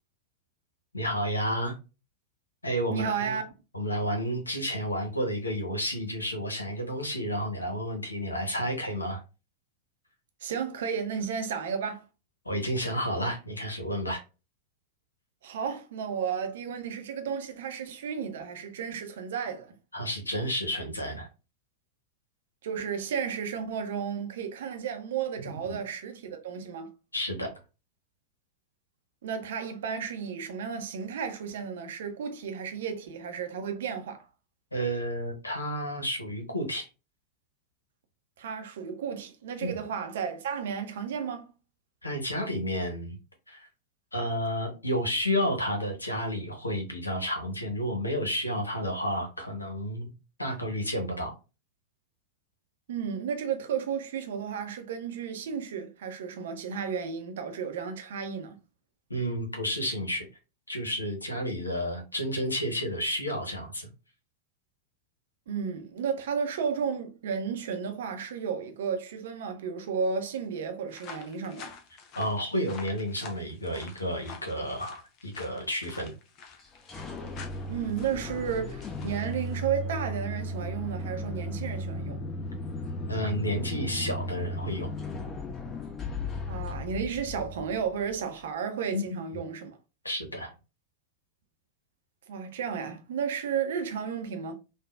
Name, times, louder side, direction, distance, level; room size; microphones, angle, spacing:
voice 1, 0.9-1.7 2.6-3.4 3.7-9.2 12.4-14.2 19.9-21.3 25.4-25.8 27.1-27.5 34.7-36.9 39.6-39.7 42.0-43.2 43.5-43.7 44.1-50.1 50.4-51.4 59.1-60.3 60.7-63.9 72.2-76.1 83.1-84.9 88.9-89.2 90.0-90.5, equal, 80° left, 0.9 m, -31 dB
voice 2, 2.9-3.4 10.4-12.1 15.4-19.7 22.6-26.9 29.2-34.3 38.4-41.5 52.9-58.6 65.5-71.8 77.7-82.2 86.5-89.8 92.3-94.5, right 7 dB, 60° right, 0.6 m, -33 dB
sound 1, 70.9-79.6, left 5 dB, 40° left, 0.7 m, -48 dB
sound 2, 76.6-88.2, left 1 dB, 20° left, 1.1 m, -35 dB
3.6 x 2.3 x 2.3 m
figure-of-eight pair, 90°, 0 cm